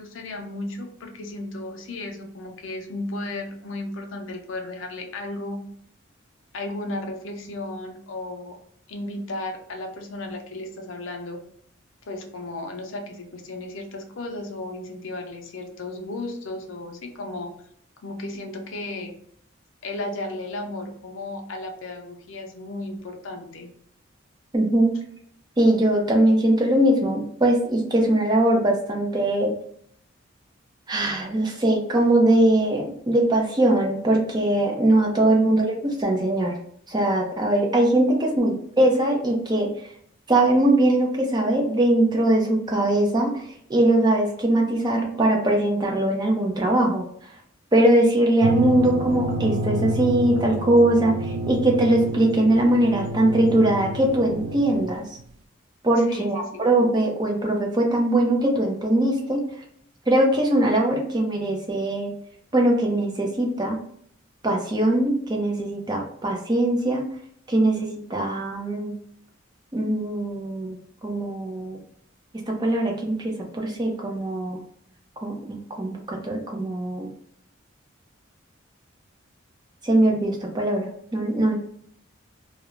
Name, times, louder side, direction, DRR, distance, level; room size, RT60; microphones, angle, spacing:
voice 1, 0.0-5.6 6.5-8.5 8.9-11.4 12.1-17.5 18.0-19.1 19.8-23.7 38.3-38.6 56.0-56.7, left 2 dB, 70° left, 3 dB, 0.5 m, -34 dB
voice 2, 24.5-24.9 25.6-29.5 30.9-36.6 36.9-39.7 40.3-43.3 43.7-47.1 47.7-55.1 55.8-59.4 60.1-62.1 62.5-63.8 64.4-67.0 67.5-68.9 69.7-71.8 72.5-74.6 75.2-77.1 79.8-81.5, right 1 dB, 20° right, 0 dB, 0.5 m, -21 dB
sound 1, 48.4-55.2, right 1 dB, 85° right, 0.3 m, -29 dB
2.4 x 2.1 x 3.0 m, 0.65 s
head